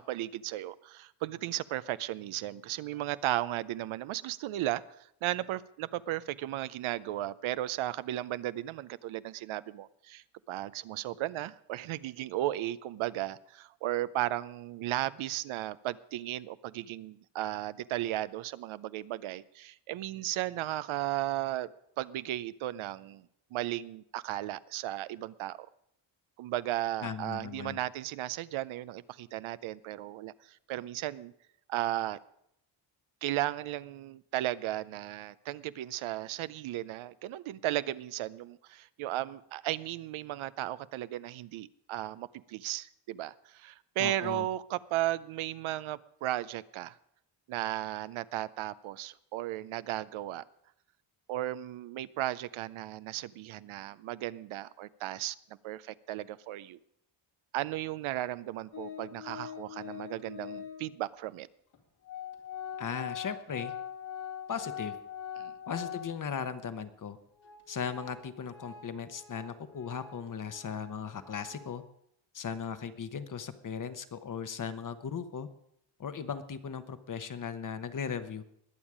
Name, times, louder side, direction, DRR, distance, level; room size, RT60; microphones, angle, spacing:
voice 1, 0.0-4.8 5.2-21.7 22.0-23.2 23.5-25.7 26.4-30.3 30.7-31.3 31.7-32.2 33.2-46.9 47.5-50.4 51.3-55.4 55.6-56.8 57.5-61.5 65.4-65.5, right 14 dB, 75° right, 16 dB, 0.6 m, -35 dB
voice 2, 27.0-27.8 44.0-44.5 62.8-63.7 64.5-65.0 65.7-67.2 67.7-71.8 72.3-75.5 76.0-78.4, left 7 dB, 40° left, 10 dB, 1.0 m, -37 dB
Organ, 58.7-61.0 61.7-61.8 62.0-66.4 66.8-66.9 67.4-71.8, left 8 dB, 75° left, 2.6 m, -43 dB
20.5 x 7.2 x 4.9 m, 0.74 s
cardioid pair, 100°, 48 cm